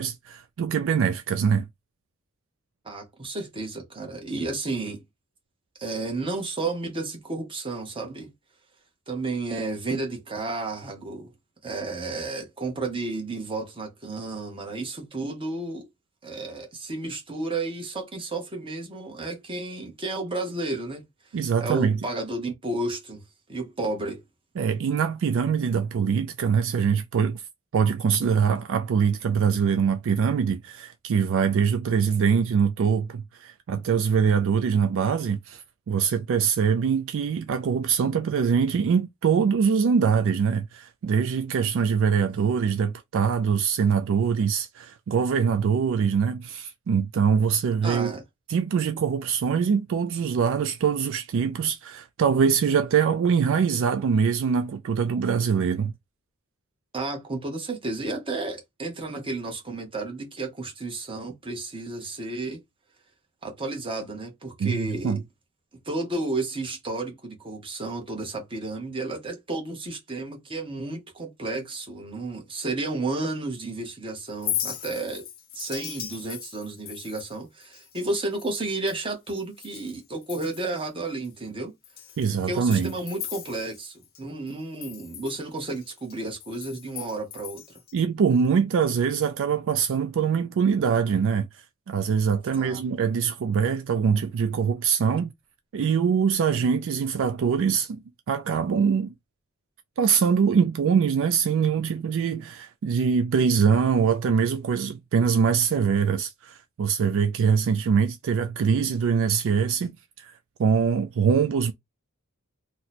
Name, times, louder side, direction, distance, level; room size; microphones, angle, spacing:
voice 1, 0.0-1.7 21.3-22.0 24.6-27.4 27.7-48.2 48.5-55.9 64.6-65.2 82.2-82.9 87.9-95.3 95.7-99.1 100.0-109.9 110.2-110.3 110.6-111.7, right 6 dB, 60° right, 0.3 m, -23 dB
voice 2, 2.8-5.0 5.8-8.3 9.1-11.3 11.6-15.9 16.2-21.1 21.6-23.2 23.5-24.2 47.8-48.2 56.9-62.6 63.4-65.2 65.8-75.3 75.5-81.7 82.4-87.8 92.5-92.8, right 2 dB, 25° right, 0.9 m, -32 dB
Chink clink, 74.3-79.9 80.2-80.8 81.2-81.3 81.8-84.2 84.5-87.9, left 10 dB, 40° left, 0.5 m, -38 dB
2.9 x 2.0 x 4.0 m
head